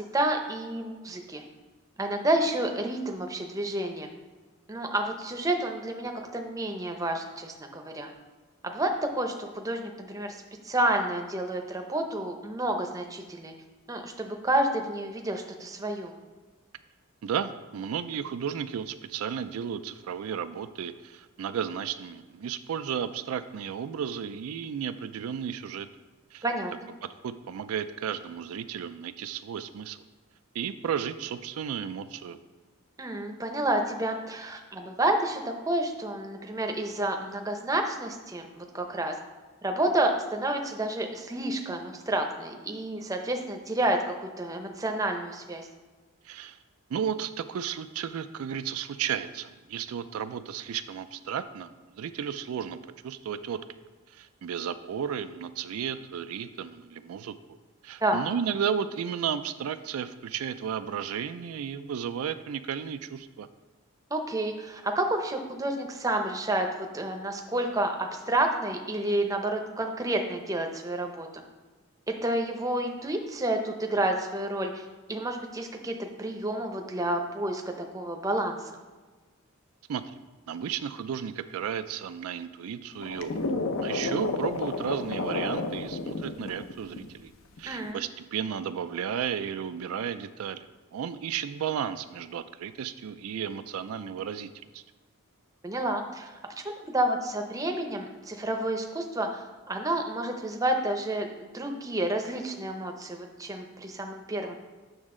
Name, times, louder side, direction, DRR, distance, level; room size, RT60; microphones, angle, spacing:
voice 1, 0.1-1.4 2.0-4.1 4.7-8.1 8.6-10.4 10.6-13.5 13.9-16.1 26.4-26.7 33.0-39.1 39.6-45.7 58.0-58.2 64.1-71.4 72.2-74.8 75.1-78.7 87.6-88.0 95.6-96.3 96.6-104.6, right 1 dB, 15° right, 4 dB, 0.6 m, -30 dB
voice 2, 17.2-25.9 26.3-26.4 27.0-30.0 30.5-32.4 46.2-46.6 46.9-52.8 53.0-53.6 54.1-57.3 57.8-63.5 79.9-80.0 80.5-83.3 83.8-87.3 87.6-94.5 94.7-94.8, right 8 dB, 80° right, 11 dB, 0.3 m, -33 dB
sound 1, 82.9-87.1 87.6-87.9, left 3 dB, 65° left, 0.6 m, -31 dB
7.9 x 6.3 x 3.7 m, 1.3 s
head